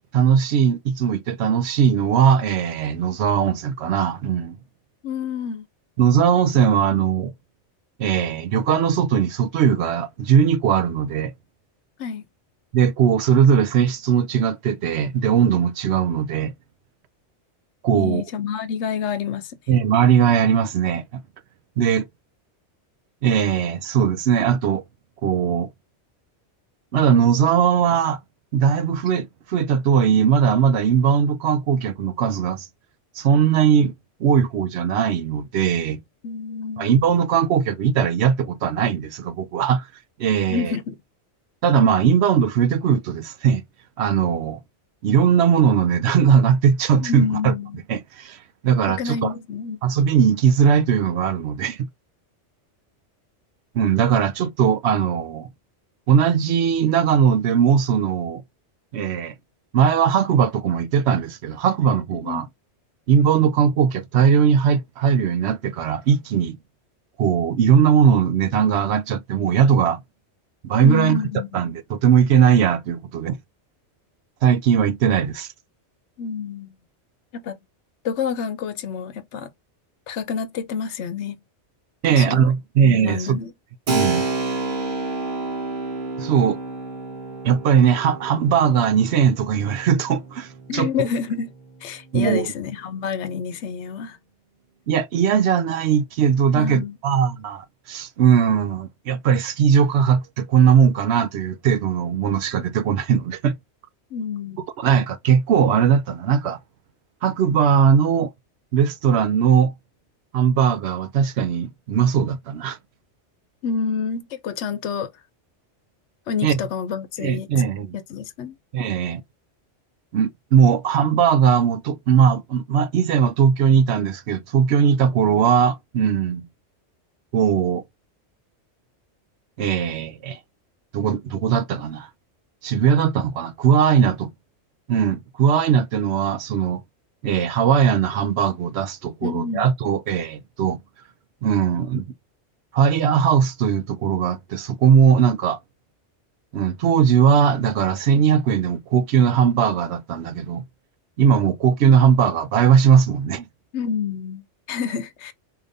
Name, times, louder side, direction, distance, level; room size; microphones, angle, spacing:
voice 1, 0.1-4.6 6.0-7.3 8.0-11.3 12.7-16.5 17.8-18.2 19.7-21.2 21.8-22.0 23.2-24.8 25.2-25.7 26.9-28.2 28.5-32.7 33.2-33.9 34.2-36.0 36.8-39.9 40.2-40.7 41.6-43.6 44.0-44.6 45.0-47.5 47.9-49.3 49.8-51.9 53.7-55.5 56.1-58.4 58.9-59.3 59.7-62.5 63.1-66.6 67.2-70.0 70.6-71.2 71.5-73.4 74.4-75.5 82.0-83.4 83.9-84.2 86.2-86.6 87.4-90.9 92.1-92.5 94.9-103.5 104.8-106.6 107.2-108.3 108.7-109.7 110.3-112.8 116.4-116.6 117.2-118.0 118.7-119.2 120.1-126.5 127.3-127.8 129.6-130.4 130.9-132.1 132.6-134.3 134.9-136.8 137.2-140.8 141.4-142.0 142.7-145.6 146.5-150.6 151.2-153.5, right 7 dB, 70° right, 0.8 m, -19 dB
voice 2, 5.0-5.7 12.0-12.2 17.9-19.6 36.2-37.0 40.5-41.0 47.0-47.8 48.9-49.8 62.2-62.4 70.8-71.6 76.2-76.7 77.3-77.6 78.0-79.5 80.1-81.4 82.1-82.5 82.8-83.5 90.7-91.5 91.8-94.2 96.5-96.9 104.1-104.6 113.6-115.1 116.3-117.5 117.9-118.6 139.2-139.7 153.7-155.3, left 6 dB, 75° left, 0.9 m, -28 dB
Keyboard (musical), 83.9-92.2, right 3 dB, 45° right, 1.0 m, -30 dB
5.0 x 2.7 x 2.6 m
omnidirectional pair, 1.2 m